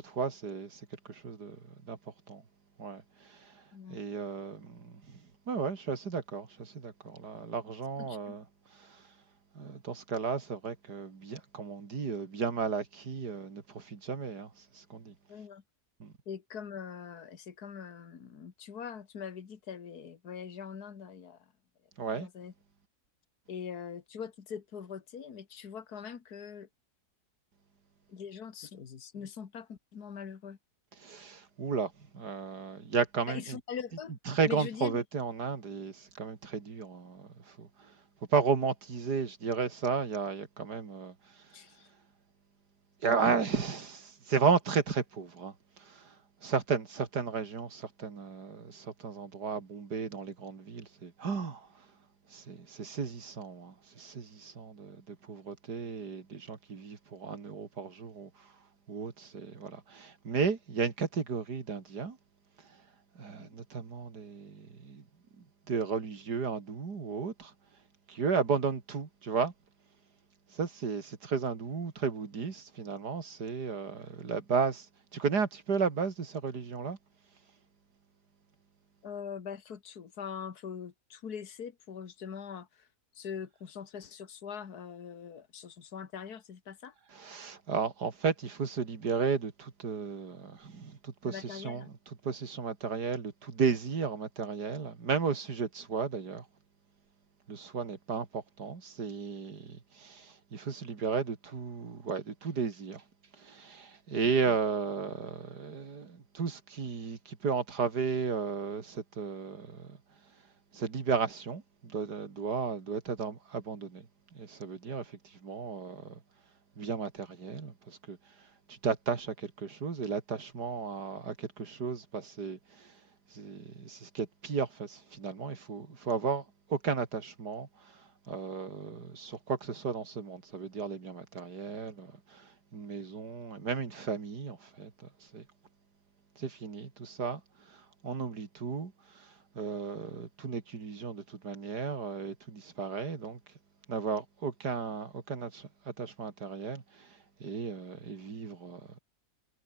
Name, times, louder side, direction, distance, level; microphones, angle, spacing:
voice 1, 0.0-2.0 2.3-2.4 2.8-3.6 3.9-5.2 5.5-8.4 8.7-9.0 9.5-15.1 16.0-16.1 22.0-22.3 31.0-33.6 34.3-37.9 38.3-41.5 43.0-46.2 46.4-51.9 52.3-58.5 58.9-62.2 63.1-65.0 65.4-67.5 68.1-69.5 70.5-74.9 75.1-77.0 87.1-96.5 97.5-103.0 103.4-110.0 110.7-114.1 114.3-116.2 116.8-118.2 118.7-123.0 123.3-134.9 135.2-135.5 136.4-143.4 143.9-148.9, right 5 dB, 80° right, 3.0 m, -34 dB
voice 2, 8.0-8.4 15.3-15.6 16.3-21.5 22.1-22.5 23.5-26.7 28.1-30.6 33.3-34.1 34.5-35.0 41.5-41.9 63.4-63.5 79.0-82.9 83.1-86.9 91.2-91.9, left 7 dB, 70° left, 2.3 m, -42 dB
omnidirectional pair, 1.7 m